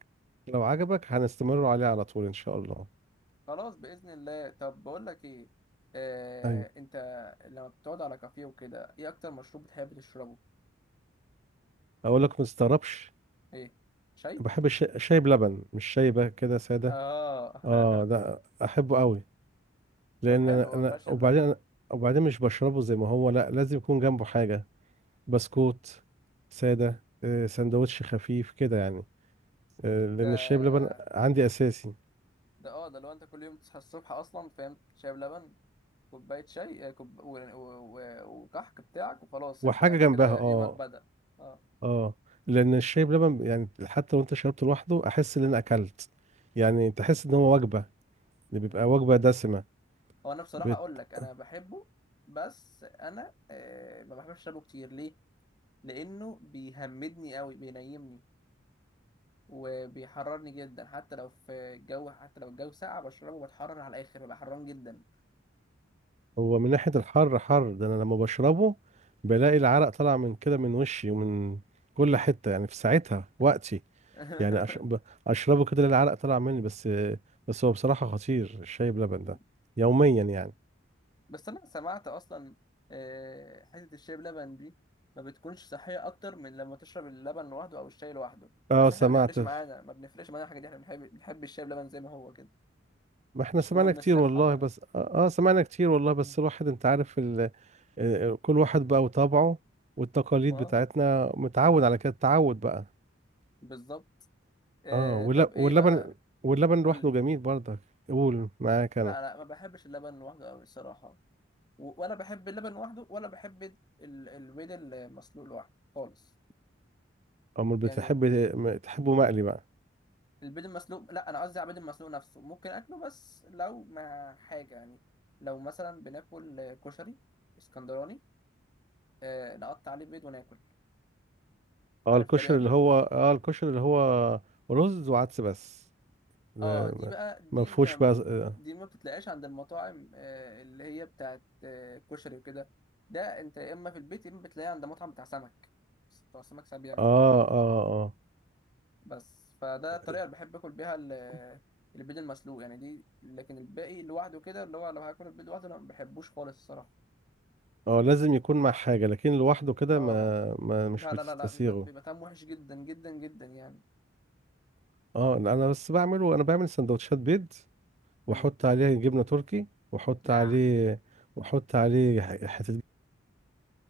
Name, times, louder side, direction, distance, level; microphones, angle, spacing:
voice 1, 0.5-2.8 6.4-6.6 12.0-13.1 14.4-16.9 17.6-19.2 20.2-21.5 21.9-24.6 25.3-26.0 26.6-27.0 27.2-29.0 29.8-31.9 39.6-40.7 41.8-42.1 42.5-45.9 46.6-47.8 48.5-49.6 50.6-50.7 66.4-68.7 69.2-71.6 72.0-73.8 74.4-75.0 75.3-77.2 77.5-79.4 79.8-80.5 88.7-89.5 93.3-97.5 98.0-99.6 100.0-102.8 104.9-106.0 106.4-107.8 108.1-109.1 117.6-119.6 132.1-134.4 134.7-135.6 136.6-136.9 137.5-138.5 147.0-148.1 157.9-161.0 161.6-161.8 165.1-167.5 168.3-169.7 169.9-171.0 171.4-172.8, right 3 dB, 35° right, 0.6 m, -25 dB
voice 2, 3.5-5.5 5.9-10.4 13.5-13.7 14.2-14.4 16.9-18.1 20.3-21.4 30.2-31.0 32.6-35.6 36.1-41.0 41.4-41.6 48.7-48.9 50.2-51.8 52.3-55.1 55.8-58.2 59.5-65.0 74.1-74.8 79.2-79.4 81.3-82.5 82.9-84.7 85.2-88.5 88.8-92.5 93.5-94.5 96.2-96.3 100.5-100.8 103.6-104.0 104.8-106.1 106.8-107.1 109.0-111.2 111.8-115.7 115.9-116.2 117.8-118.2 120.4-125.0 125.4-127.2 127.6-128.2 129.2-130.5 132.1-132.7 136.6-138.2 138.6-142.7 143.1-145.5 146.3-147.1 149.0-149.3 149.6-151.6 151.9-156.9 159.9-160.3 161.0-163.8 168.3-168.5 170.2-170.6, left 2 dB, 20° left, 3.9 m, -41 dB
head